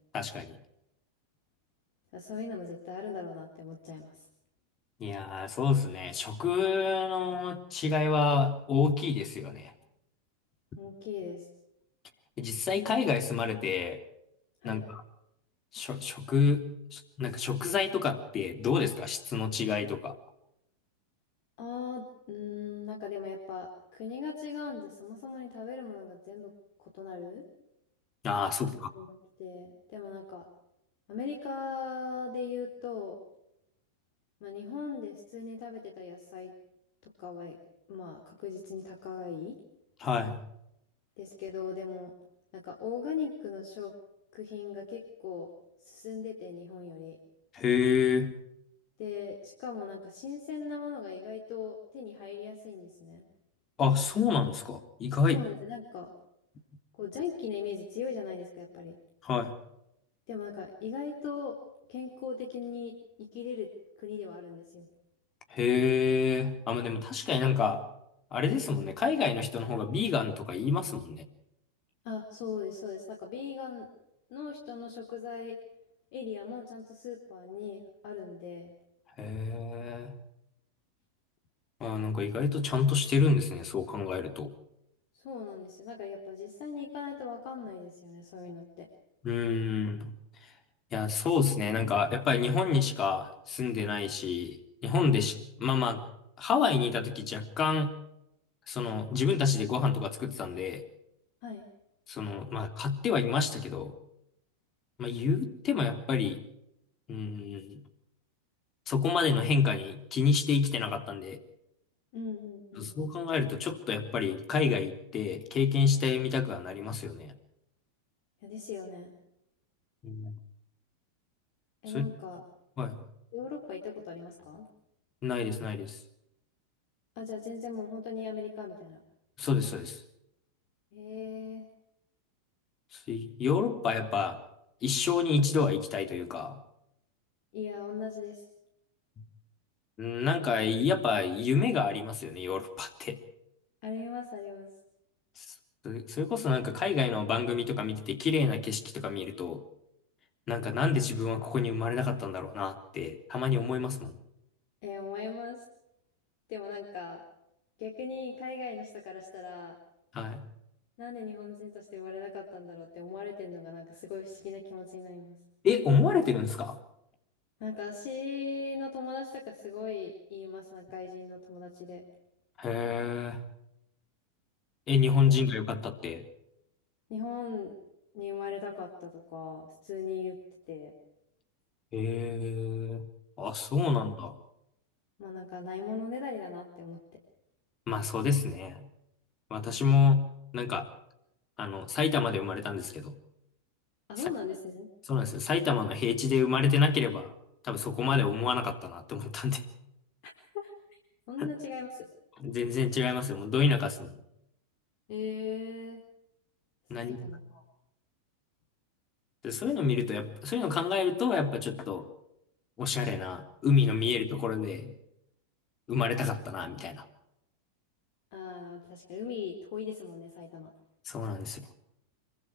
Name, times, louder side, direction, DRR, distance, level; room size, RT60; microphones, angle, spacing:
voice 1, 0.1-0.6 5.0-9.7 12.4-14.0 14.6-15.0 15.7-20.1 28.2-28.9 40.0-40.4 47.5-48.3 53.8-55.4 59.2-59.5 65.5-67.8 68.3-71.3 79.2-80.2 81.8-84.5 89.2-90.1 90.9-94.6 94.8-96.0 96.4-97.9 98.7-100.8 102.1-103.9 105.0-106.4 107.1-107.8 108.9-111.4 112.8-117.3 120.0-120.3 121.9-122.1 122.8-123.0 125.2-126.0 129.4-130.0 132.9-134.4 134.8-136.6 140.0-143.2 145.4-145.5 145.8-149.6 150.5-154.1 160.1-160.5 165.6-166.8 172.6-173.4 174.9-176.3 181.9-183.0 183.4-184.3 187.9-188.9 189.5-190.9 191.6-193.2 195.1-197.3 197.6-199.6 201.4-201.5 202.4-204.2 206.9-207.3 209.4-212.1 212.8-214.9 215.9-217.0 221.0-221.7, left 6 dB, 30° left, 7 dB, 3.4 m, -29 dB
voice 2, 2.1-4.3 10.8-11.5 14.6-14.9 21.6-26.5 26.8-27.4 28.6-30.5 31.1-33.2 34.4-36.5 37.0-37.6 37.9-39.6 41.2-42.1 42.5-43.9 44.3-45.5 45.8-47.2 49.0-53.3 55.3-56.1 57.0-59.0 60.3-61.6 61.9-62.9 63.2-63.7 64.0-64.9 72.0-73.9 74.3-75.6 76.1-78.7 85.1-88.9 101.4-101.7 112.1-113.0 118.4-119.1 121.8-122.4 123.3-124.7 127.2-129.0 130.9-131.7 137.5-138.4 143.8-144.7 154.8-155.6 156.5-157.2 157.8-159.8 161.0-165.4 167.6-172.0 177.1-177.7 178.1-180.4 180.7-180.9 185.2-187.0 194.1-194.9 200.2-200.7 201.3-202.1 205.1-206.0 206.9-207.6 218.3-220.7, left 6 dB, 45° left, 2 dB, 3.9 m, -39 dB
26.5 x 24.0 x 4.9 m, 0.81 s
figure-of-eight pair, 90°, 0 cm